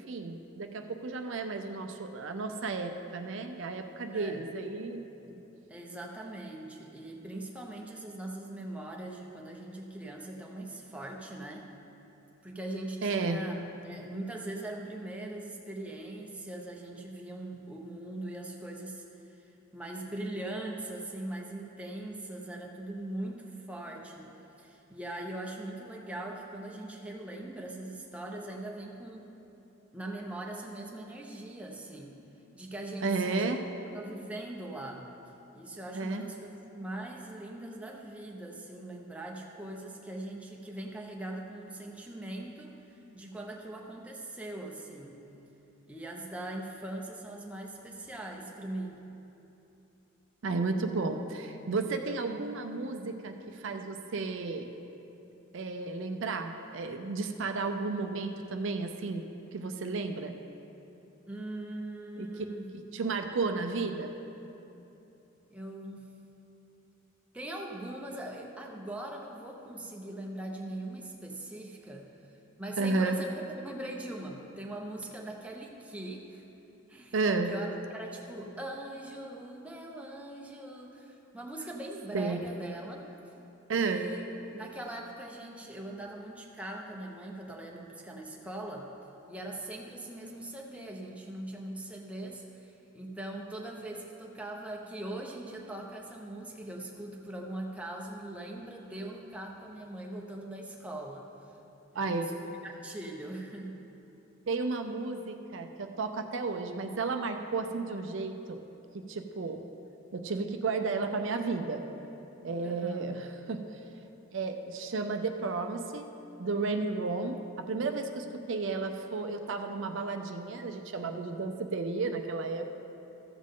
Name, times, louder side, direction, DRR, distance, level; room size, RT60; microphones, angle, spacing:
voice 1, 0.0-5.1 13.0-13.4 33.0-33.6 35.9-36.2 50.4-54.7 55.5-59.2 59.5-60.4 62.2-62.4 62.9-64.2 72.8-73.2 77.1-77.5 82.1-82.4 83.7-84.1 101.9-102.3 104.5-108.6 108.9-109.6 110.1-111.8 112.4-113.8 114.3-116.1 116.4-122.7, right 3 dB, 65° right, 6 dB, 0.5 m, -33 dB
voice 2, 4.1-4.5 5.2-5.4 5.7-11.7 12.4-13.6 13.8-19.5 19.7-24.3 24.6-29.3 29.9-32.2 32.5-33.6 33.9-35.1 35.5-45.2 45.9-49.0 61.3-62.7 65.5-66.1 67.3-72.3 72.6-76.4 76.9-77.2 77.5-77.7 77.9-83.1 83.7-88.9 89.3-101.6 101.9-103.8 112.6-113.2, right 1 dB, 5° right, -1 dB, 0.7 m, -41 dB
14.0 x 7.4 x 3.7 m, 3.0 s
head